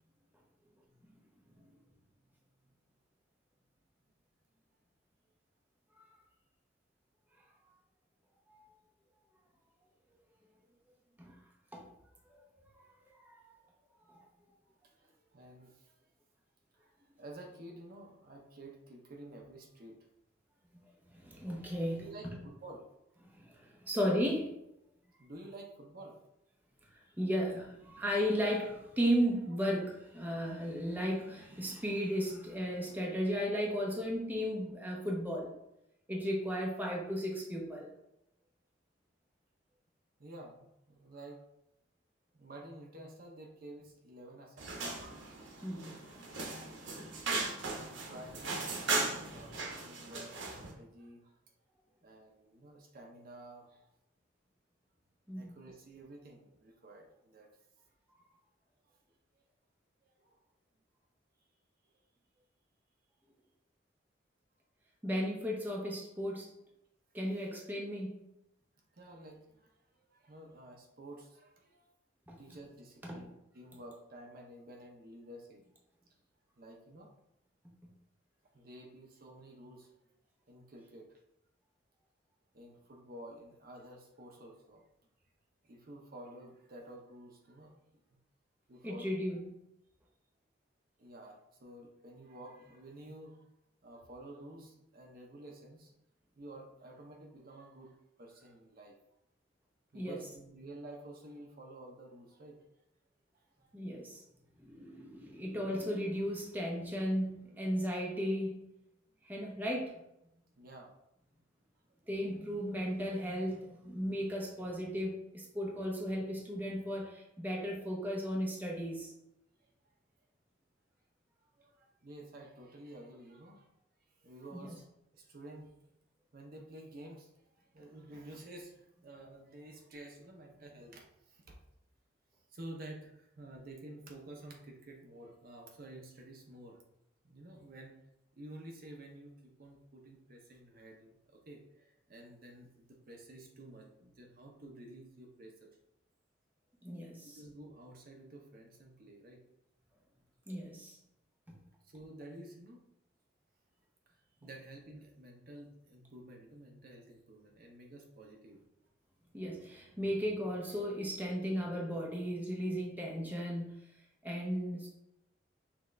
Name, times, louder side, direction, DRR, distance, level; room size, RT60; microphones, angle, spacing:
voice 1, 12.7-13.4 14.1-14.2 21.1-22.4 23.3-24.6 26.9-35.5 36.1-37.9 45.6-45.9 47.5-47.6 55.3-55.5 65.0-66.5 67.1-68.2 72.3-72.4 73.0-73.2 88.8-89.4 99.9-100.2 103.7-104.2 104.6-108.6 109.2-110.0 112.0-119.1 124.5-124.8 146.8-147.4 150.5-151.0 151.5-151.6 159.3-163.8 164.2-164.9, equal, 10° right, -2 dB, 0.7 m, -35 dB
voice 2, 14.8-15.9 16.8-16.9 17.2-20.0 21.8-22.8 25.2-26.2 40.2-41.4 42.3-44.8 45.8-46.0 47.7-50.3 50.6-51.3 52.0-53.9 55.4-57.5 60.0-60.4 68.9-71.9 72.4-75.6 76.6-77.1 78.5-79.9 80.5-81.1 82.5-84.8 85.6-87.7 88.7-89.1 91.0-93.4 93.8-95.9 96.4-98.9 99.9-102.6 103.6-103.7 110.6-110.9 121.6-123.7 124.2-124.9 125.1-125.7 126.3-127.3 127.5-131.6 132.5-136.8 137.2-138.1 138.3-145.7 147.2-149.4 151.8-152.8 154.4-158.6, right 1 dB, 50° right, 1 dB, 0.7 m, -51 dB
sound 1, 44.6-50.7, right 3 dB, 85° right, 0.9 m, -38 dB
6.0 x 2.4 x 3.2 m, 0.84 s
head